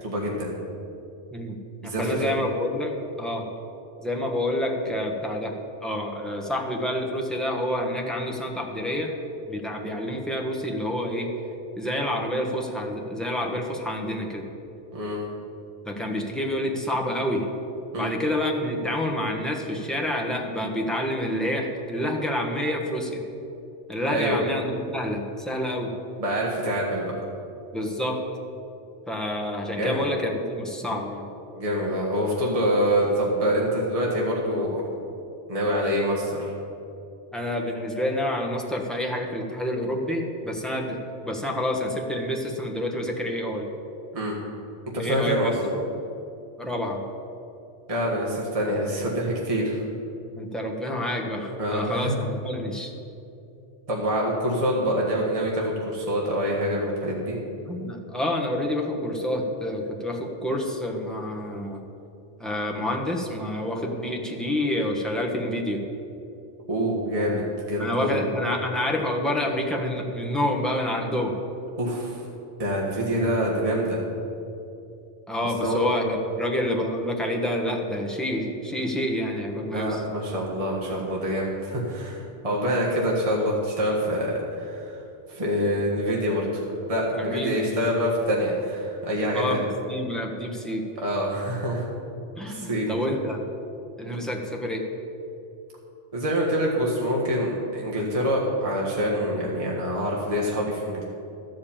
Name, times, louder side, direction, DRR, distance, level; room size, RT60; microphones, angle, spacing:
voice 1, 0.0-0.5 1.8-2.2 14.9-15.2 17.9-18.1 24.1-24.4 26.2-27.1 29.7-30.0 31.5-34.8 35.5-36.5 44.1-44.3 44.9-45.7 47.9-49.8 51.6-52.1 53.9-57.4 66.7-68.2 71.8-72.3 72.6-74.0 75.6-75.8 79.7-85.0 85.3-89.6 91.0-91.9 92.5-92.9 96.1-101.1, equal, 30° right, -4 dB, 1.6 m, -26 dB
voice 2, 1.8-3.5 4.0-5.6 5.8-9.1 9.5-11.3 11.8-14.5 15.8-17.5 17.9-23.2 23.9-25.9 27.7-28.2 29.1-31.3 37.3-43.7 45.0-45.5 46.6-47.0 50.3-52.9 57.6-61.8 62.4-65.8 67.8-71.3 75.3-80.0 87.1-87.7 89.3-90.9 92.3-93.4 94.0-94.9, left 1 dB, ahead, 0 dB, 1.1 m, -28 dB
13.0 x 5.3 x 8.7 m, 2.8 s
omnidirectional pair, 1.2 m